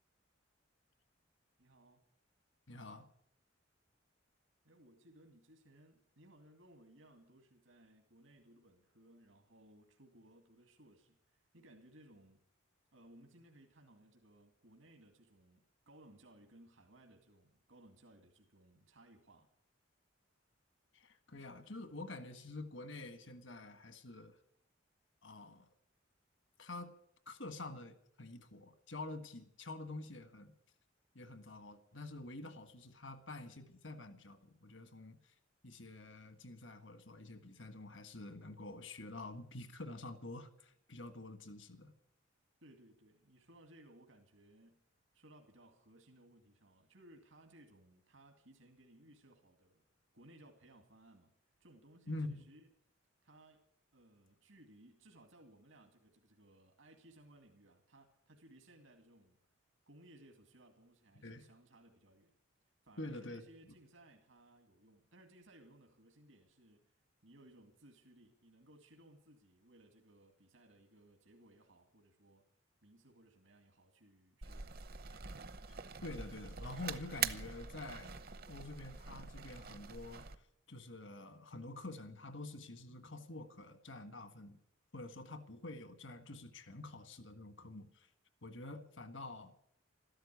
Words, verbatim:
你好，你好。哎，我记得你之前，你好像跟我一样，都是在国内读的本科，然后出国读的硕士。你感觉这种，呃，我们今天可以探讨一下这个国内的这种高等教育跟海外的这种高等教育的这种差异化。可以啊，就是我感觉其实国内现在还是，哦，他课上的很一坨，教的题教的东西也很也很糟糕，但是唯一的好处是他办一些比赛办的比较多，我觉得从一些竞赛或者说一些比赛中还是能够学到比课堂上多比较多的知识的。对对对，你说到这个，我感觉说到比较核心的问题上了，就是他这种他提前给你预设好的，国内叫培养方案嘛，这种东西其嗯实它呃距离至少在我们俩这个这个这个 I T 相关领域啊，它它距离现代的这种工业界所需要的东西还是对相差的比较远，反而对的对的。是那些竞赛它有用，但是竞赛有用的核心点是。你有一种自驱力，你能够驱动自己为了这个比赛的一个结果也好，或者说名次或者什么样也好，去学习。对的，对的。然后我就感觉在欧这边，它这边很多就是很多课程，它都是其实是 coursework 占大部分，或者说它不会有占就是全考试的那种科目。我觉得反倒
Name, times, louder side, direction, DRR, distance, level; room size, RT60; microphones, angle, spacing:
voice 1, 1.6-2.0 4.6-12.4 12.9-19.5 42.6-44.8 45.1-49.8 50.1-51.3 51.6-52.7 53.2-53.6 53.9-59.4 59.9-62.4 62.8-72.5 72.8-75.1, right 1 dB, 80° right, 3 dB, 2.3 m, -62 dB
voice 2, 2.7-3.1 20.9-24.4 25.2-25.7 26.6-26.9 27.2-30.5 31.1-35.3 35.6-41.9 52.1-52.4 61.2-61.5 63.0-63.4 75.7-78.1 78.5-80.3 80.7-84.6 84.9-88.1 88.4-89.6, left 2 dB, 75° left, 10 dB, 1.7 m, -48 dB
sound 1, 74.4-80.4, right 7 dB, 50° right, 0.9 m, -44 dB
14.0 x 12.5 x 8.3 m, 0.70 s
head